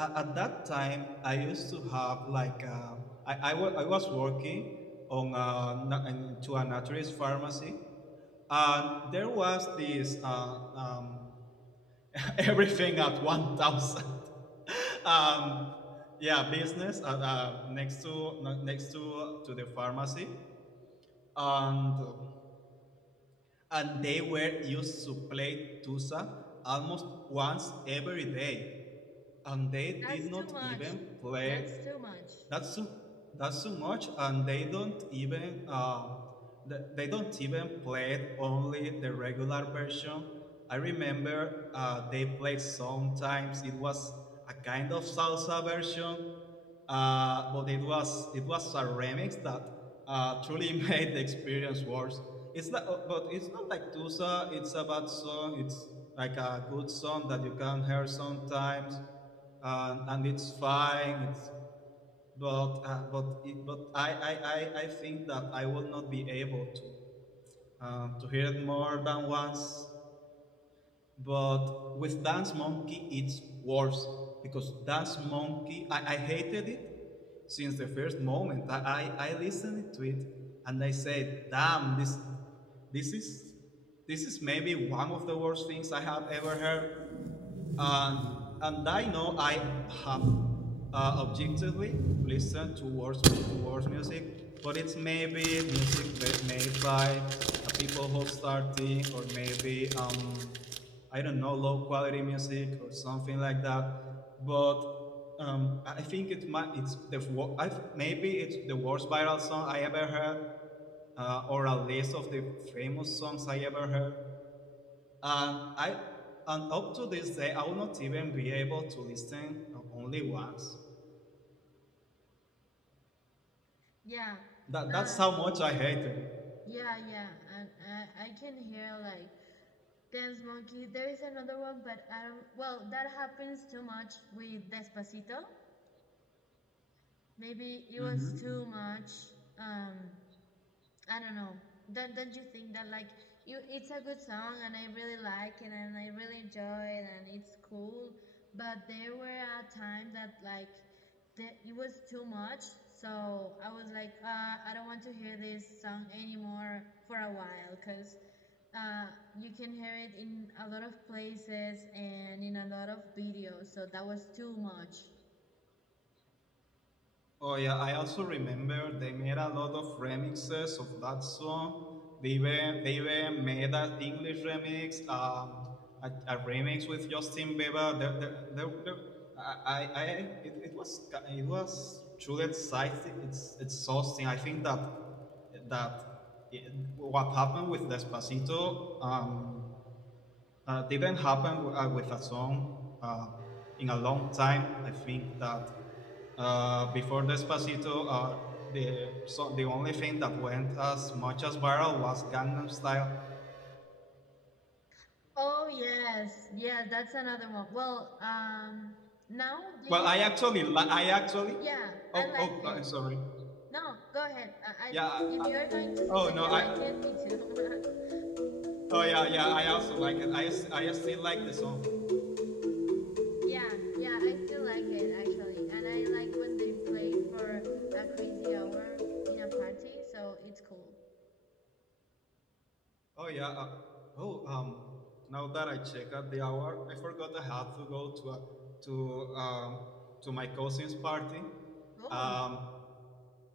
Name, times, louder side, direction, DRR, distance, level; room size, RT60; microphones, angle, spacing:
voice 1, 0.0-4.6 5.1-7.7 8.5-11.4 12.1-14.1 14.7-15.6 16.2-20.3 21.4-22.2 23.7-26.3 26.6-27.0 27.3-28.6 29.4-31.6 32.5-32.9 33.3-36.1 36.6-40.3 40.7-44.1 44.5-46.2 46.9-49.6 50.1-52.2 52.5-55.9 56.2-59.0 59.6-61.3 62.3-66.9 67.8-69.9 71.2-71.6 71.9-74.1 74.5-76.8 77.5-80.2 80.6-82.2 82.9-83.4 84.1-86.9 87.8-88.2 88.6-90.2 90.9-91.9 92.2-94.2 94.6-97.3 97.6-100.5 101.1-103.8 104.4-104.8 105.4-110.4 111.2-112.5 112.7-114.2 115.2-116.0 116.5-120.7 124.7-126.3 138.0-138.3 167.4-171.7 172.2-175.7 176.0-179.0 179.4-184.8 185.5-185.9 186.5-188.7 189.0-189.7 190.7-192.7 193.0-193.3 193.8-195.6 196.4-198.4 198.7-203.1 209.9-211.6 212.1-213.2 214.9-215.5 216.1-216.8 218.9-221.8 233.2-233.7 234.2-234.8 235.3-238.4 238.8-239.8 240.2-241.5 242.1-242.6, equal, ahead, 2 dB, 1.0 m, -34 dB
voice 2, 30.0-30.9 31.4-32.5 124.0-124.4 124.9-125.3 126.7-129.6 130.1-135.5 137.4-140.2 141.1-147.4 147.7-150.7 150.9-151.1 151.4-156.8 157.1-158.4 158.7-165.1 204.9-205.1 205.3-209.0 209.3-210.1 211.6-212.8 213.7-215.0 215.3-218.2 223.4-227.7 227.9-231.0 242.0-242.4, left 2 dB, 15° left, 10 dB, 0.5 m, -42 dB
sound 1, 86.4-92.8 93.2-93.3 93.9-94.2 94.6-95.0 95.4-98.3 98.8-100.8, right 4 dB, 65° right, 0.8 m, -34 dB
sound 2, 193.4-203.8, right 1 dB, 40° right, 1.7 m, -51 dB
sound 3, 215.2-229.7, left 1 dB, 45° left, 1.0 m, -35 dB
15.5 x 9.4 x 7.8 m, 2.8 s
head